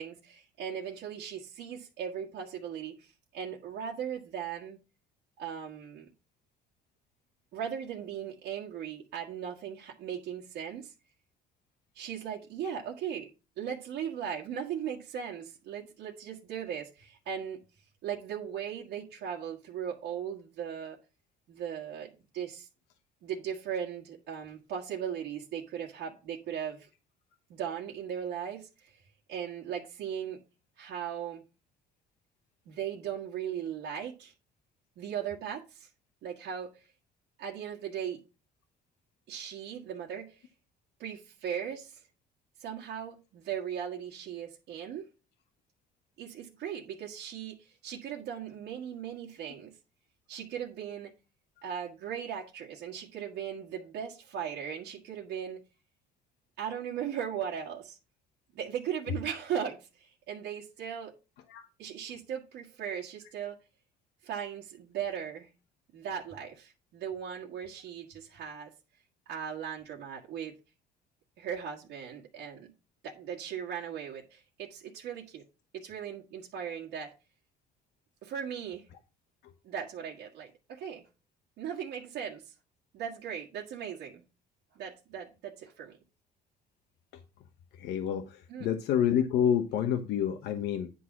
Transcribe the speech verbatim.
things, and eventually she sees every possibility. And rather than um, rather than being angry at nothing ha- making sense, she's like, yeah, okay, let's live life, nothing makes sense, let's let's just do this. And like the way they travel through all the the this the different um, possibilities they could have hap- they could have done in their lives, and like seeing how they don't really like the other paths, like how at the end of the day she, the mother, prefers somehow the reality she is in, is is great, because she she could have done many many things. She could have been a great actress, and she could have been the best fighter, and she could have been, I don't remember what else. They, they could have been rocked, and they still she, she still prefers, she still finds better that life, the one where she just has a laundromat with her husband, and that, that she ran away with. It's it's really cute, it's really inspiring. That for me, that's what I get, like, okay, nothing makes sense, that's great, that's amazing, that's that that's it for me. Okay, well, Mm. that's a really cool point of view. I mean,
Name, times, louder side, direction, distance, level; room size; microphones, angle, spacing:
voice 1, 0.0-4.8 5.4-6.1 7.5-10.9 11.9-13.3 13.6-17.6 18.0-21.0 21.5-22.7 23.2-26.9 27.5-28.9 29.3-30.4 30.8-31.4 32.7-34.3 35.0-35.9 36.2-36.8 37.4-38.2 39.3-40.3 41.0-42.0 42.6-45.1 46.2-49.7 50.3-51.1 51.6-55.6 56.6-58.0 58.5-61.1 61.8-63.6 64.2-65.5 65.9-68.7 69.2-70.5 71.4-72.7 73.0-75.4 75.7-77.1 78.2-78.9 79.6-81.1 81.6-82.5 82.9-84.2 84.7-86.0 88.5-88.7, right 8 dB, 80° right, 1.6 m, -38 dB
voice 2, 87.8-90.9, left 9 dB, 80° left, 1.0 m, -28 dB
10.0 x 4.1 x 6.0 m
cardioid pair, 110°, 17 cm